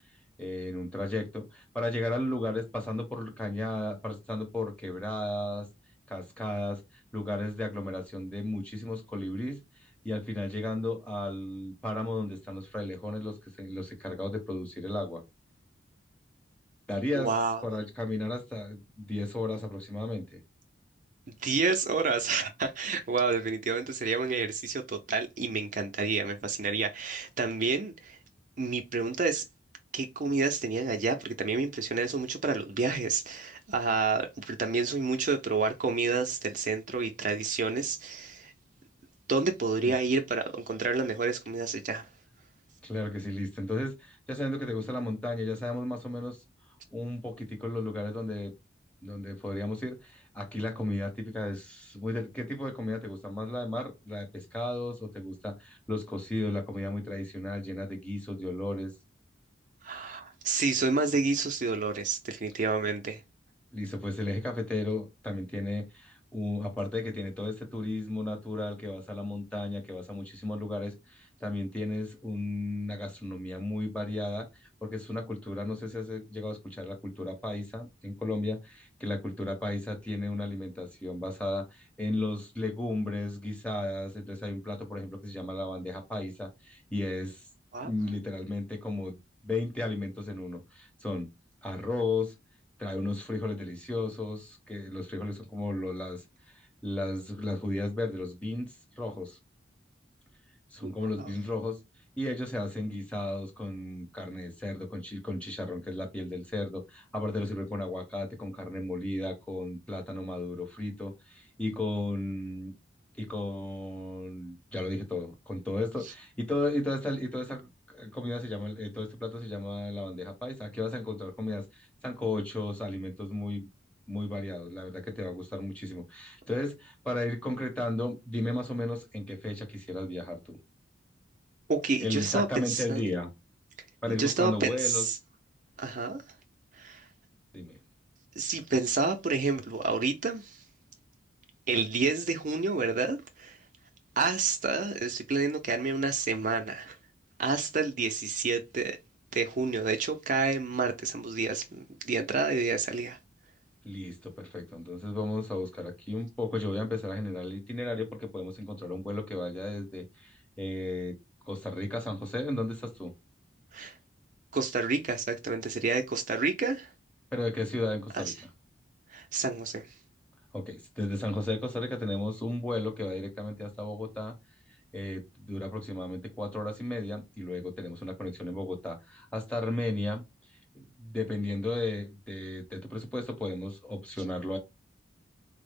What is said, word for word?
eh, en un trayecto, para llegar a los lugares pasando por cañadas, pasando por quebradas, cascadas, lugares de aglomeración de muchísimos colibríes y al final llegando al páramo donde están los frailejones, los, que se, los encargados de producir el agua. Darías Wow, para caminar hasta diez horas aproximadamente. diez horas. Wow, definitivamente sería un ejercicio total y me encantaría, me fascinaría. También mi pregunta es, ¿qué comidas tenían allá? Porque también me impresiona eso mucho para los viajes. Ah, pero también soy mucho de probar comidas del centro y tradiciones. ¿Dónde podría ir para encontrar las mejores comidas allá? Claro que sí, listo. Entonces, ya sabiendo que te gusta la montaña, ya sabemos más o menos un poquitico los lugares donde, donde podríamos ir. Aquí la comida típica es muy de- ¿qué tipo de comida te gusta? ¿Más la de mar, la de pescados o te gusta los cocidos, la comida muy tradicional, llena de guisos, de olores? Sí, soy más de guisos y dolores, definitivamente. Listo, pues el eje cafetero también tiene, un- aparte de que tiene todo este turismo natural, que vas a la montaña, que vas a muchísimos lugares, también tienes una gastronomía muy variada, porque es una cultura, no sé si has llegado a escuchar la cultura paisa en Colombia, que la cultura paisa tiene una alimentación basada en los legumbres guisadas, entonces hay un plato, por ejemplo, que se llama la bandeja paisa, y es Ah, mm, literalmente como veinte alimentos en uno. Son arroz, trae unos frijoles deliciosos, que los frijoles son como lo- las, las, las judías verdes, los beans rojos, son como los wow. beans rojos, y ellos se hacen guisados con carne de cerdo, con, chi- con chicharrón, que es la piel del cerdo, aparte lo sirven con aguacate, con carne molida, con plátano maduro frito, y con... Y con, ya lo dije todo, con todo esto, y todo, y toda esta, y toda esta comida se llama, eh, todo este plato se llama la bandeja paisa. Aquí vas a encontrar comidas, sancochos, alimentos muy, muy variados. La verdad que te va a gustar muchísimo. Entonces, para ir concretando, dime más o menos en qué fecha quisieras viajar tú. Ok, El, yo estaba exactamente el pensando, día, para ir yo estaba buscando vuelos. pens, ajá. Dime. Si pensaba, por ejemplo, ahorita, el diez de junio, ¿verdad? Hasta, estoy planeando quedarme una semana, hasta el diecisiete de junio. De hecho, cae martes ambos días, día de entrada y día de salida. Listo, perfecto. Entonces vamos a buscar aquí un poco. Yo voy a empezar a generar el itinerario porque podemos encontrar un vuelo que vaya desde eh, Costa Rica a San José. ¿En dónde estás tú? Costa Rica, exactamente, sería de Costa Rica ¿Pero de qué ciudad en Costa a Rica? San José. Ok, desde San José de Costa Rica tenemos un vuelo que va directamente hasta Bogotá, eh, dura aproximadamente cuatro horas y media, y luego tenemos una conexión en Bogotá hasta Armenia. Dependiendo de, de- de tu presupuesto, podemos opcionarlo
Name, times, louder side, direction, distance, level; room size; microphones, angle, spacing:
voice 1, 0.4-5.7 6.1-6.8 7.1-15.2 16.9-17.3 17.6-20.4 39.8-39.9 42.8-46.4 46.9-48.5 49.0-58.9 63.7-87.5 87.8-91.3 91.6-92.3 92.8-99.4 100.7-101.8 102.2-112.7 113.2-123.7 124.1-130.6 132.0-133.3 134.0-135.0 137.5-137.8 153.8-161.2 161.5-163.1 167.3-168.3 170.5-174.3 174.9-180.2 180.7-184.6, left 2 dB, 5° left, 0.8 m, -34 dB
voice 2, 17.2-17.6 21.4-28.2 28.6-29.4 29.9-38.5 39.3-42.1 59.8-63.2 87.7-87.9 100.8-100.9 101.2-101.3 131.7-133.1 134.1-135.2 135.8-136.2 136.8-137.1 138.4-140.6 141.7-143.6 144.2-147.0 147.4-149.0 149.3-153.2 163.7-163.9 164.5-166.9 168.1-168.3 169.1-169.8, right 4 dB, 40° right, 0.4 m, -29 dB
4.5 x 2.0 x 3.3 m
head